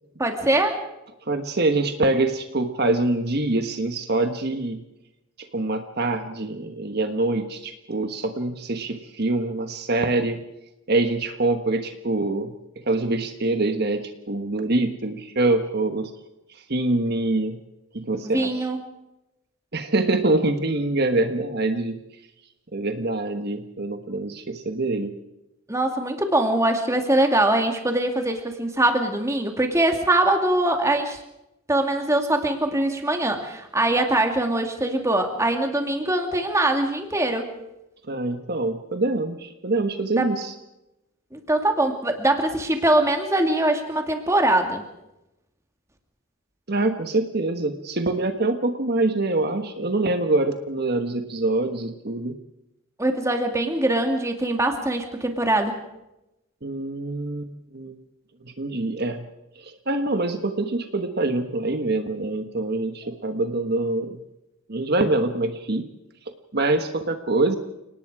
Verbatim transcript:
Pode ser? Pode ser, a gente pega, tipo, faz um dia, assim, só de, tipo, uma tarde e a noite, tipo, só pra gente assistir filme, uma série. Aí a gente compra, tipo, aquelas besteiras, né? Tipo, Doritos, Shuffles, Fini. O que que você Vinho. acha? Um vinho, é verdade. É verdade. Eu não podemos esquecer dele. Nossa, muito bom. Eu acho que vai ser legal. A gente poderia fazer, tipo assim, sábado e domingo, porque sábado, a gente, pelo menos eu só tenho compromisso de manhã. Aí à tarde e à noite tô de boa. Aí no domingo eu não tenho nada o dia inteiro. Ah, então, podemos. Podemos fazer Dá- isso. Então tá bom. Dá pra assistir pelo menos ali, eu acho que uma temporada. Ah, com certeza. Se bobear até um pouco mais, né? Eu acho. Eu não lembro agora como eram os episódios e tudo. O episódio é bem grande e tem bastante por temporada. Hum, entendi. É. Ah, não, mas o importante é a gente poder estar junto lá e vendo, né? Então a gente acaba dando. A gente vai vendo como é que fica. Mas qualquer coisa.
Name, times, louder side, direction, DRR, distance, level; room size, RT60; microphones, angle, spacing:
voice 1, 0.2-0.8 18.2-18.8 25.7-31.2 31.7-37.5 40.1-40.3 41.3-44.8 53.0-55.8, right 1 dB, 15° right, 4 dB, 2.4 m, -22 dB
voice 2, 1.3-4.8 5.5-10.4 10.9-12.5 12.8-16.1 16.7-17.6 17.9-18.7 19.7-22.0 22.7-25.1 38.1-40.5 46.7-52.4 56.6-57.5 57.7-58.0 58.4-59.2 59.5-64.2 64.7-65.8 66.5-67.6, right 2 dB, 50° right, 6 dB, 1.4 m, -25 dB
30.0 x 19.0 x 4.9 m, 0.93 s
head